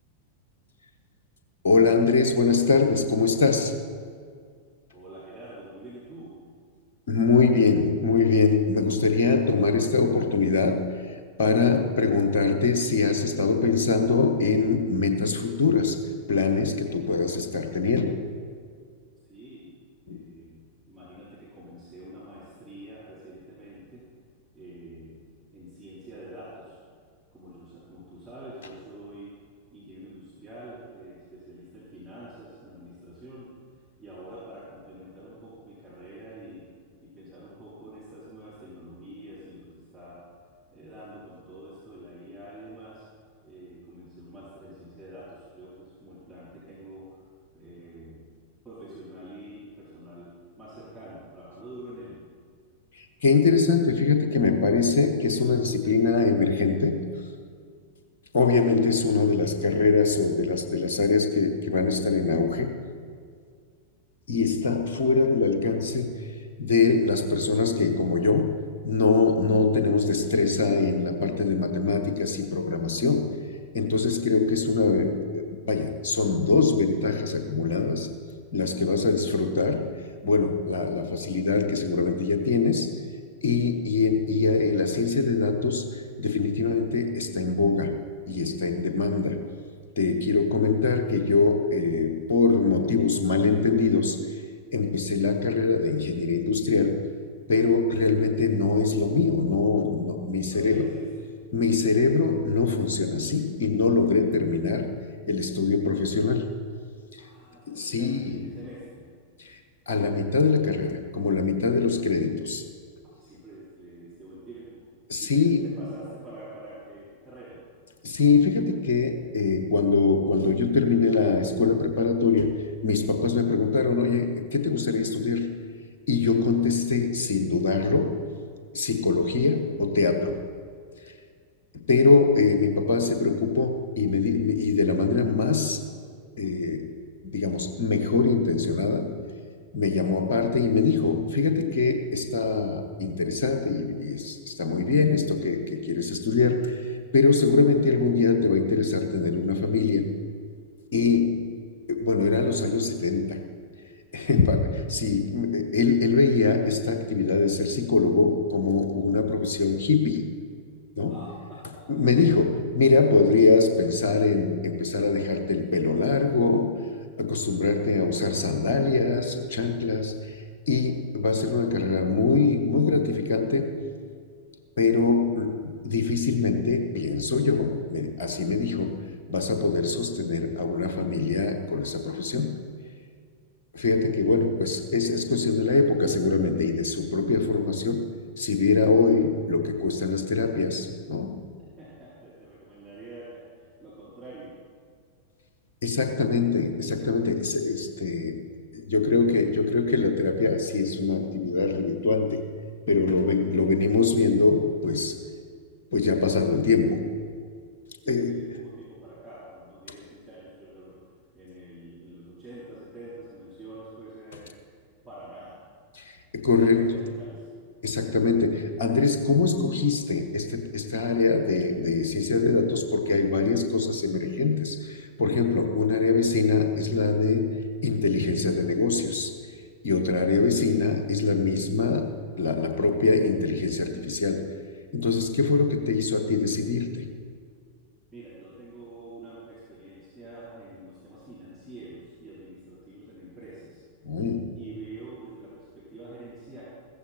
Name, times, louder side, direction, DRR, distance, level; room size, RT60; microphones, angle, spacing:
voice 1, 1.6-3.7 7.1-16.0 16.3-18.2 20.1-20.3 53.0-57.2 58.3-62.8 64.3-66.2 66.6-68.6 68.8-73.3 73.7-78.1 78.5-83.0 83.4-88.0 88.3-89.5 90.0-94.2 94.7-97.1 97.5-100.9 101.5-105.0 105.3-106.5 107.1-107.2 107.7-108.4 109.4-109.6 109.9-112.6 115.1-115.7 118.0-125.5 126.1-128.2 128.7-130.4 131.7-135.8 136.4-136.9 137.2-139.2 139.7-150.1 150.9-151.5 151.9-153.4 154.1-160.2 161.0-161.2 161.9-166.8 167.2-173.8 174.8-179.0 179.3-182.5 183.7-188.1 188.4-191.4 195.8-198.4 198.7-202.4 202.9-205.2 205.9-207.1 208.1-208.4 215.9-216.9 217.8-229.3 229.8-234.5 234.9-237.1 244.0-244.4, left 4 dB, 60° left, 7 dB, 1.3 m, -23 dB
voice 2, 4.9-6.4 19.2-19.7 20.0-24.0 24.5-25.2 25.5-26.8 27.3-29.3 29.7-33.5 34.0-36.7 37.0-40.2 40.7-43.0 43.4-48.2 48.6-50.3 50.6-52.2 100.5-101.4 107.2-109.1 113.2-114.7 115.2-117.6 161.0-162.1 191.8-194.5 208.0-211.0 211.3-214.5 215.0-215.6 216.5-217.5 238.1-243.8 244.5-246.6, right 1 dB, 10° right, -11 dB, 4.2 m, -45 dB
15.5 x 14.5 x 4.4 m, 2.1 s
figure-of-eight pair, 90°, 0 cm